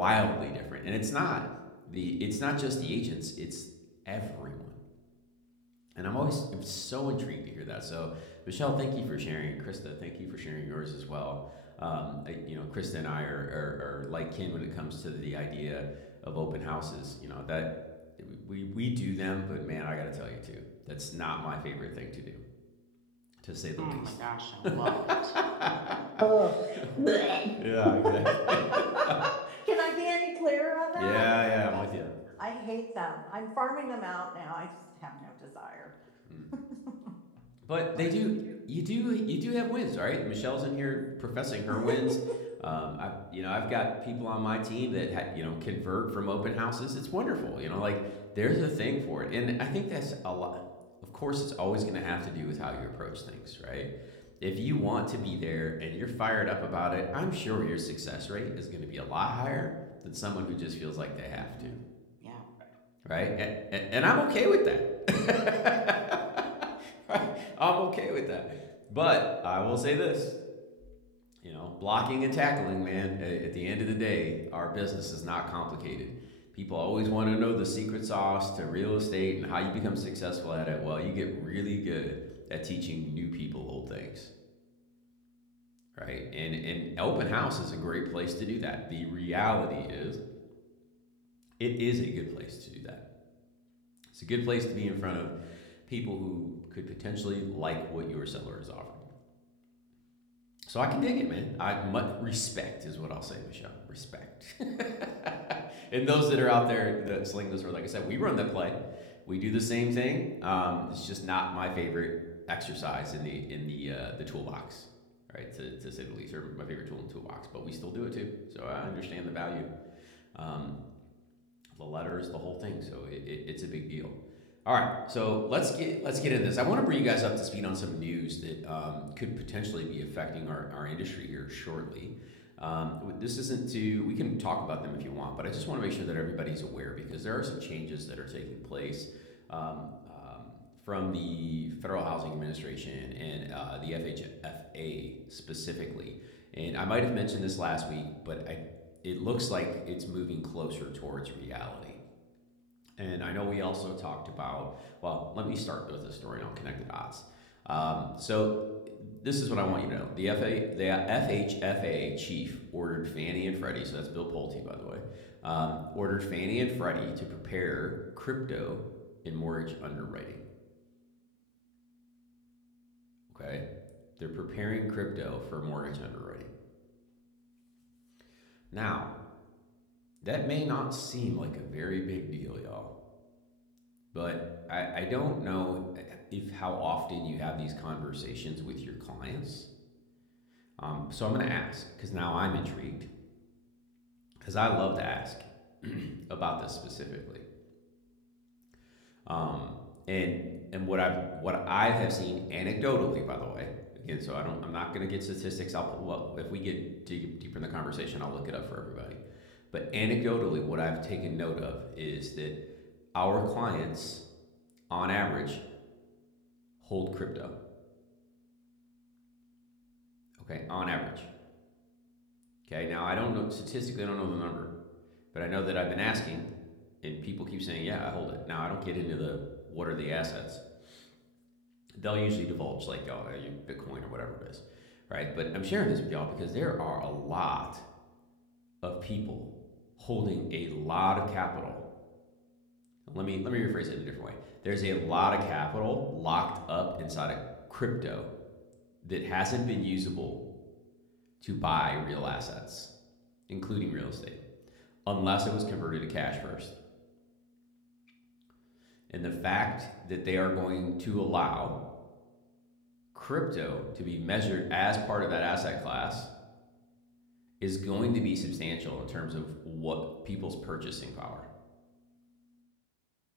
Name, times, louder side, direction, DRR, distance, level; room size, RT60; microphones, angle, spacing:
voice 1, 0.0-1.4 1.9-3.6 4.1-4.7 6.0-11.4 11.8-15.8 16.2-17.7 18.2-22.4 23.4-24.0 25.1-26.0 26.8-26.9 27.6-29.2 31.0-32.1 36.3-36.5 37.7-38.3 38.7-42.2 42.6-50.6 51.1-59.7 60.0-61.7 63.0-64.8 65.1-70.3 71.4-76.1 76.6-82.2 82.5-84.3 86.0-90.2 91.6-93.0 94.1-99.0 100.7-112.1 112.5-114.9 115.3-119.7 120.0-120.8 121.8-124.1 124.7-140.5 140.9-148.6 149.0-152.0 153.0-158.5 159.0-168.8 169.2-170.4 173.3-173.6 174.2-176.5 178.7-179.1 180.2-182.9 184.1-184.4 184.7-189.7 190.8-193.0 194.4-195.3 195.8-197.4 199.3-199.7 200.1-203.7 204.0-209.2 209.4-212.5 213.1-214.2 214.9-215.6 216.8-217.5 220.5-221.3 222.7-224.7 225.3-226.4 227.0-229.4 229.7-230.6 230.9-231.1 231.9-237.8 238.8-239.4 240.0-241.8 243.1-244.3 244.6-247.4 247.7-248.3 249.0-250.4 251.4-252.9 253.5-254.4 255.1-256.7 259.1-261.8 263.1-266.3 267.6-270.0 270.2-271.4, left 2 dB, 25° left, 3 dB, 0.8 m, -33 dB
voice 2, 23.8-25.3 38.0-38.6 61.4-61.8 62.2-62.7, right 6 dB, 50° right, 5 dB, 0.6 m, -40 dB
voice 3, 26.2-27.5 28.2-29.3 29.7-31.2 31.7-31.8 32.4-34.7 35.0-35.9 36.5-36.6 37.0-37.1 41.9-42.0, right 1 dB, ahead, -2 dB, 0.4 m, -30 dB
5.0 x 2.9 x 3.5 m, 1.3 s
hypercardioid pair, 130°, 0 cm